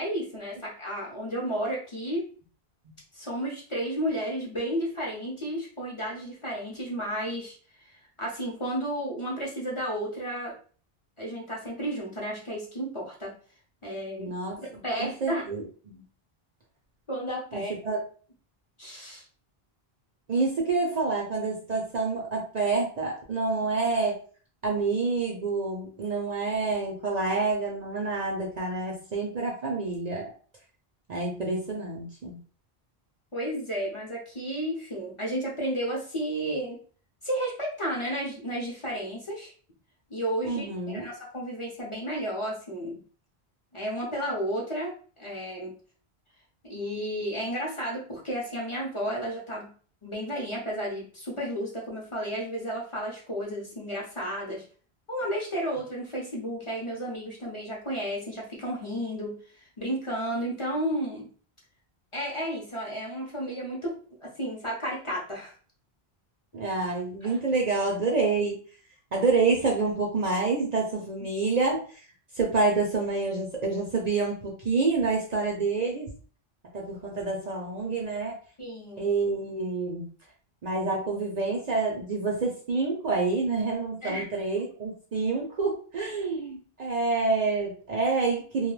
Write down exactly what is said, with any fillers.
É isso, né? Essa, a, onde eu moro aqui, somos três mulheres bem diferentes, com idades diferentes, mas, assim, quando uma precisa da outra, a gente tá sempre junto, né? Acho que é isso que importa. É, Nossa, perto, quando aperta. Isso que eu ia falar, quando a situação aperta, não é amigo, não é colega, não é nada, cara, é sempre a família. É impressionante. Pois é, mas aqui, enfim, a gente aprendeu a se, se respeitar, né, nas, nas diferenças. E hoje Uhum. a nossa convivência é bem melhor, assim, é uma pela outra. é, E é engraçado porque, assim, a minha avó, ela já tá bem velhinha, apesar de super lúcida, como eu falei, às vezes ela fala as coisas, assim, engraçadas, uma besteira ou outra no Facebook, aí meus amigos também já conhecem, já ficam rindo, brincando, então é, é isso, é uma família muito, assim, sabe, caricata. Ai, muito legal, adorei. Adorei saber um pouco mais da sua família. Seu pai e da sua mãe, eu já, eu já sabia um pouquinho da história deles, até por conta da sua O N G, né? Sim. E, mas a convivência de vocês cinco aí, né? Não são três, são cinco. É, é incrível.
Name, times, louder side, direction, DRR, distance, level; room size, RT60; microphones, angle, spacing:
voice 1, 0.0-2.3 3.1-7.6 8.2-10.5 11.2-13.3 13.8-14.3 14.8-15.4 17.1-17.7 18.8-19.2 33.3-36.8 37.2-39.5 40.1-43.0 43.7-45.7 46.6-49.7 50.0-54.6 55.1-61.3 62.1-63.9 64.2-65.5 67.2-67.4 78.6-79.1 84.0-84.2, equal, 35° left, -3 dB, 0.7 m, -32 dB
voice 2, 14.2-14.6 15.0-16.0 17.5-18.0 20.3-24.2 24.6-30.3 31.1-32.4 40.4-41.1 66.5-68.6 69.1-72.0 72.3-76.1 76.7-78.4 79.0-80.0 80.6-88.7, right 3 dB, 50° right, -1 dB, 0.6 m, -28 dB
2.3 x 2.1 x 3.1 m, 0.41 s
omnidirectional pair, 1.0 m